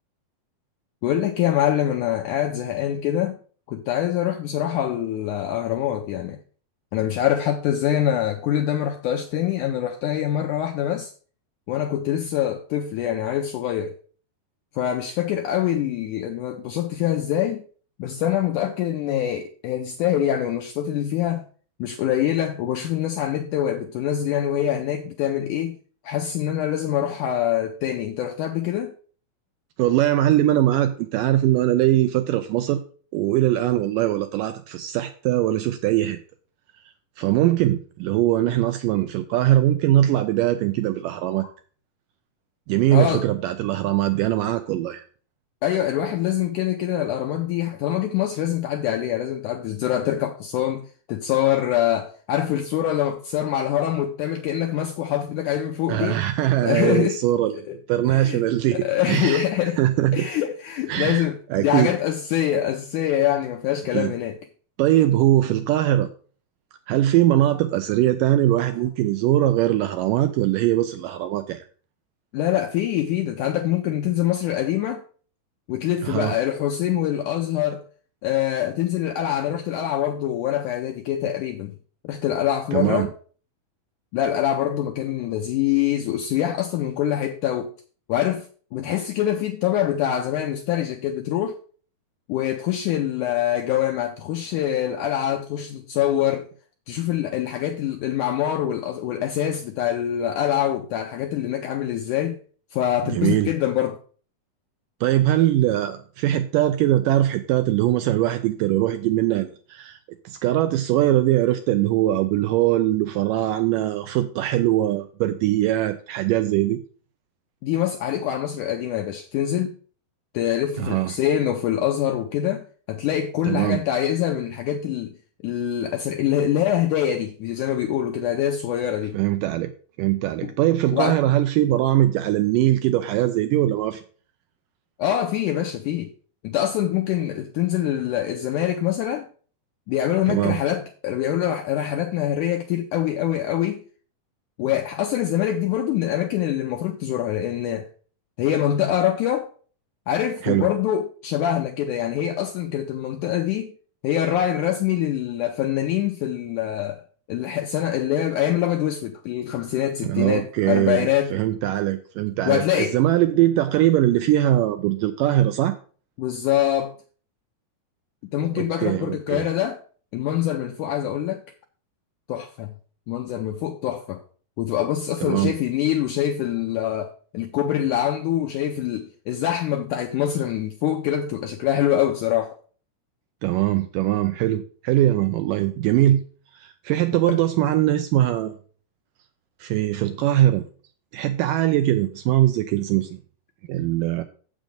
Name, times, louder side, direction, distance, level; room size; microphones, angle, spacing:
voice 1, 1.0-3.4 3.7-6.4 6.9-11.1 11.7-13.9 14.7-17.6 18.0-21.5 21.8-25.8 26.0-28.9 41.4-41.5 42.9-43.3 45.6-50.8 51.1-56.2 56.6-57.2 57.7-57.8 58.1-58.4 58.7-59.8 60.1-64.4 72.3-75.0 75.7-77.8 78.2-81.8 82.0-83.1 84.1-87.7 88.1-91.6 92.3-96.5 96.9-102.4 102.7-104.0 117.6-119.8 120.3-125.2 125.4-129.2 130.4-130.5 130.9-131.2 135.0-136.1 136.4-139.3 139.9-143.8 144.6-147.9 148.4-149.5 150.1-153.7 154.0-157.0 157.3-161.4 162.5-163.0 166.2-166.9 168.3-169.8 170.1-171.4 172.3-172.7 173.1-174.2 174.6-182.6 187.3-187.4, left 11 dB, 80° left, 1.8 m, -24 dB
voice 2, 29.8-32.8 33.1-36.2 37.2-41.5 42.7-45.1 55.9-57.6 57.9-59.5 59.8-60.3 60.9-61.9 63.9-64.1 64.8-66.1 66.9-71.7 76.0-76.4 82.7-83.1 103.1-103.5 105.0-110.0 110.3-116.8 120.8-121.1 123.5-123.8 129.1-129.7 130.0-134.0 140.3-140.6 150.4-150.7 160.0-165.8 168.5-169.5 175.2-175.5 183.4-186.2 186.5-188.6 189.6-190.6 191.1-193.2 193.7-194.2, right 14 dB, 85° right, 2.0 m, -21 dB
7.6 x 6.3 x 5.0 m
omnidirectional pair, 4.3 m